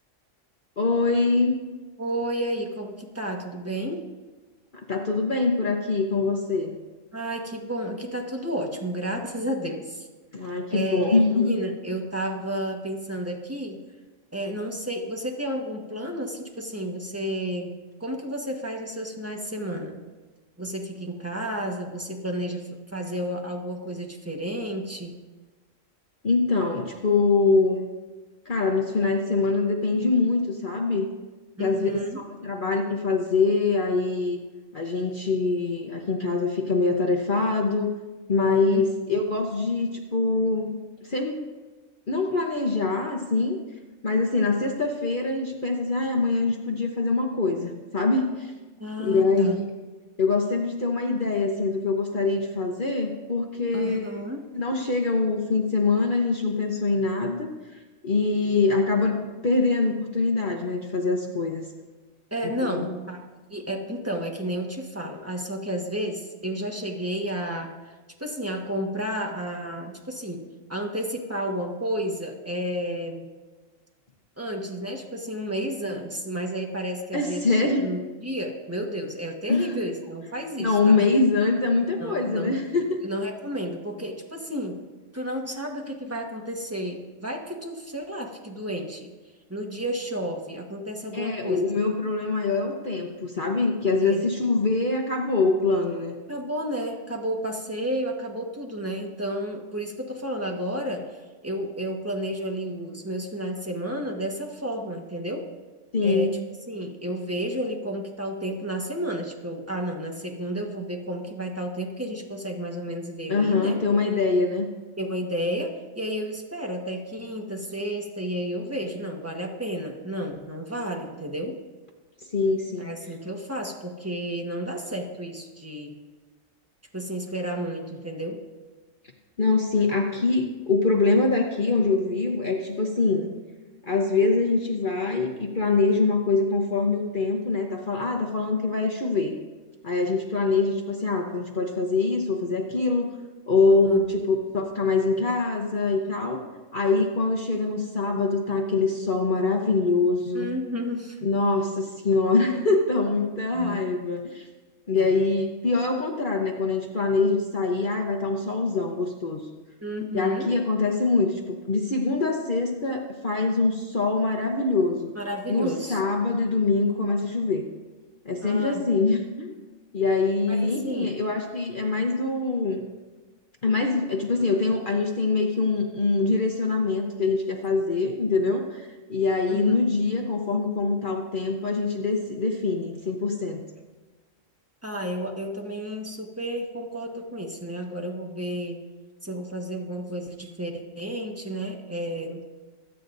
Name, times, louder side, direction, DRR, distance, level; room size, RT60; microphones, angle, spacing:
voice 1, 0.8-1.5 4.7-6.7 10.3-11.6 26.2-27.8 28.5-31.1 31.6-31.9 32.2-34.4 34.7-37.9 38.3-40.8 41.1-41.4 42.1-43.6 44.0-48.5 49.0-49.7 50.2-54.2 54.5-57.5 58.0-61.6 62.6-62.9 77.1-77.9 79.5-79.8 80.6-83.0 91.1-96.2 105.9-106.3 113.3-114.7 122.3-122.9 129.4-133.3 133.8-139.4 139.8-143.1 143.5-146.4 146.7-150.5 151.2-154.5 154.9-159.5 160.1-165.1 165.5-167.7 168.2-169.5 169.9-172.8 173.6-183.6, left 3 dB, 45° left, 1 dB, 1.1 m, -24 dB
voice 2, 2.0-4.1 7.1-10.1 10.7-13.8 14.3-20.0 20.6-25.2 31.6-32.2 38.7-38.8 48.8-49.6 53.7-54.5 62.3-63.2 63.5-67.8 68.2-70.4 70.7-73.3 74.4-81.1 82.0-82.5 83.0-84.8 85.1-89.1 89.5-91.6 94.1-94.2 96.3-101.1 101.4-105.5 106.0-106.4 106.7-113.8 115.0-121.6 122.8-125.9 126.9-128.4 143.6-144.0 150.3-151.2 153.5-153.8 154.9-155.1 159.8-160.5 165.1-166.0 168.4-168.8 170.5-171.2 179.5-179.8 184.8-188.8 189.2-192.4, equal, 10° right, 1 dB, 1.3 m, -32 dB
26.5 x 9.3 x 2.6 m, 1.3 s
omnidirectional pair, 1.4 m